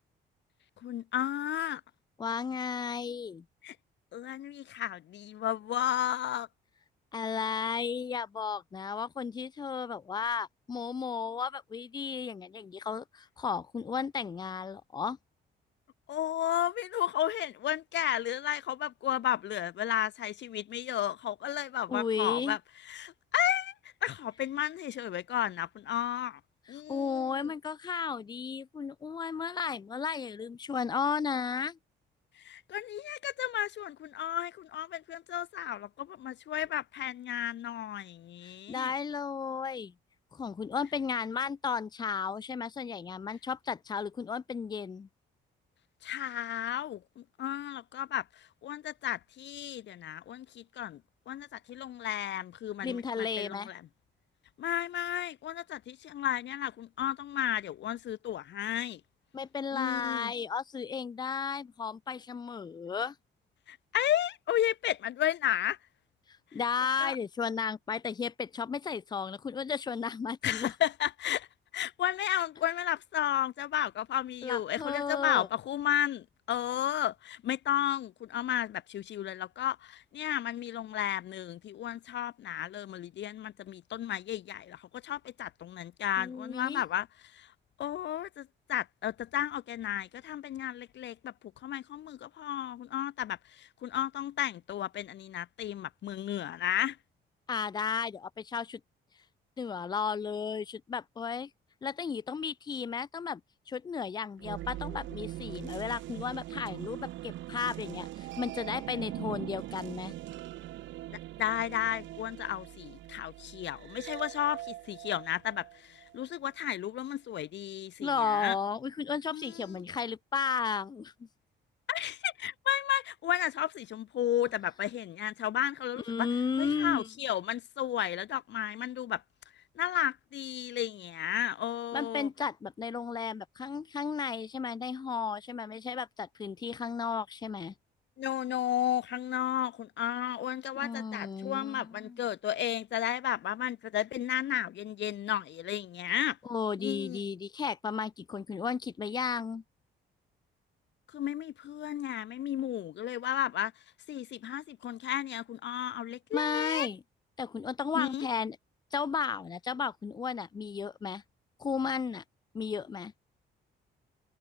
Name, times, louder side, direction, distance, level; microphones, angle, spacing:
voice 1, 0.8-1.8 3.6-3.8 4.1-6.5 16.1-26.4 26.7-27.5 32.4-38.9 46.0-51.0 51.3-53.8 54.6-59.0 59.7-60.3 63.7-65.8 67.0-67.2 70.4-71.5 71.7-87.5 87.8-91.3 91.6-97.0 111.1-118.6 119.3-119.8 121.9-126.3 126.6-129.2 129.8-132.3 138.2-146.4 146.8-147.2 151.1-153.7 154.1-156.9 157.9-158.3, left 11 dB, 65° left, 0.8 m, -33 dB
voice 2, 2.2-3.4 7.1-15.2 21.9-22.6 26.9-31.8 38.4-39.9 40.3-45.1 52.8-53.7 59.3-63.1 66.5-70.7 74.4-75.5 86.2-86.8 97.5-98.8 99.6-101.5 101.8-103.4 103.7-110.1 118.0-121.3 126.1-127.1 131.9-137.7 140.8-142.2 146.4-149.6 156.3-157.0 157.4-158.6 158.9-161.2 161.6-162.2 162.5-163.1, left 6 dB, 20° left, 0.4 m, -34 dB
sound 1, 104.4-116.2, right 15 dB, 70° right, 0.5 m, -42 dB
cardioid pair, 90°, 20 cm